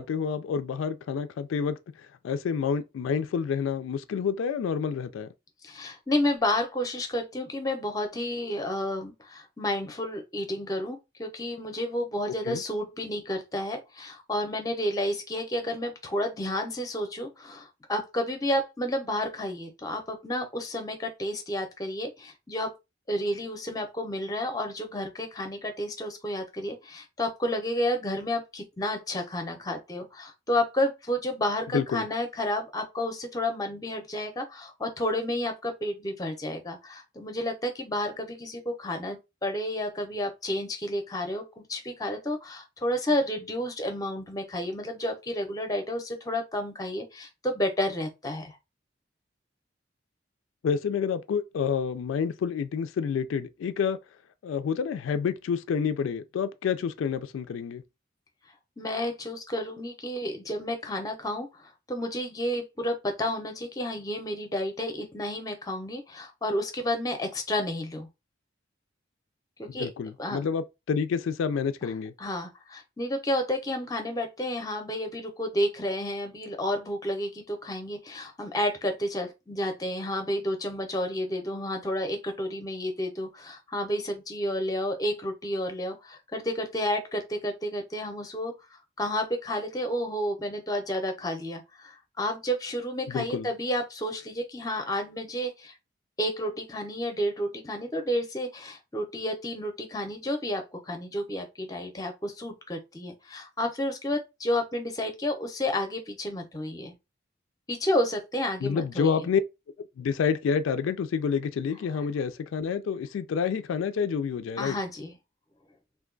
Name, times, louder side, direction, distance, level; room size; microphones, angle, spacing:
voice 1, 0.0-5.3 12.4-12.6 31.7-32.0 50.6-54.0 54.4-57.8 69.8-72.1 93.1-93.5 108.6-109.4 110.0-114.8, left 6 dB, 90° left, 0.3 m, -28 dB
voice 2, 5.6-22.7 23.1-48.6 58.8-68.1 69.6-69.9 70.2-70.5 72.2-88.5 89.0-95.7 96.2-106.9 107.7-109.3 114.6-115.1, left 1 dB, 20° left, 0.6 m, -31 dB
2.6 x 2.2 x 3.7 m
head